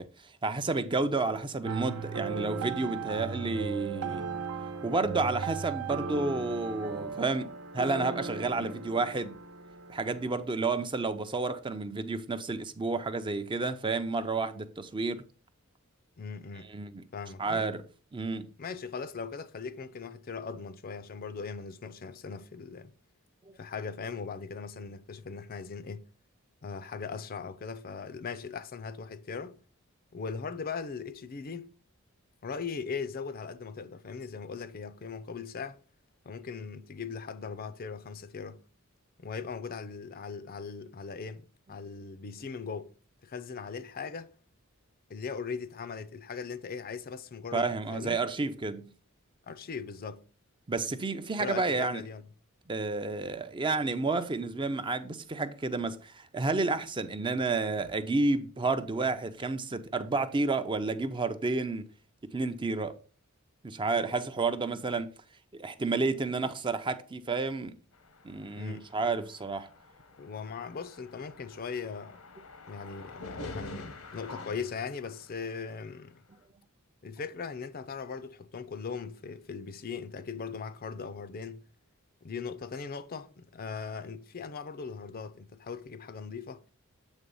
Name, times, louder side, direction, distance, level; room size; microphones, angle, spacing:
voice 1, 0.0-4.2 4.8-9.4 9.9-15.2 16.7-17.0 17.4-17.8 18.1-18.5 47.5-48.8 50.7-52.0 52.7-61.9 62.3-62.9 63.6-65.1 65.5-67.8 68.2-69.7, right 3 dB, 20° right, 0.5 m, -31 dB
sound 1, 1.6-10.3, right 5 dB, 75° right, 1.0 m, -37 dB
voice 2, 16.2-16.7 17.1-17.7 18.6-22.9 23.6-26.1 26.6-29.6 30.1-31.7 32.4-35.8 36.2-38.6 39.2-42.9 43.2-44.3 45.1-48.2 49.4-50.3 51.4-52.2 68.6-68.9 70.2-72.2 72.7-76.2 77.0-81.6 82.2-86.6, left 5 dB, 45° left, 0.5 m, -39 dB
sound 2, 67.9-75.6, left 2 dB, 90° left, 1.1 m, -47 dB
8.1 x 3.3 x 5.4 m
head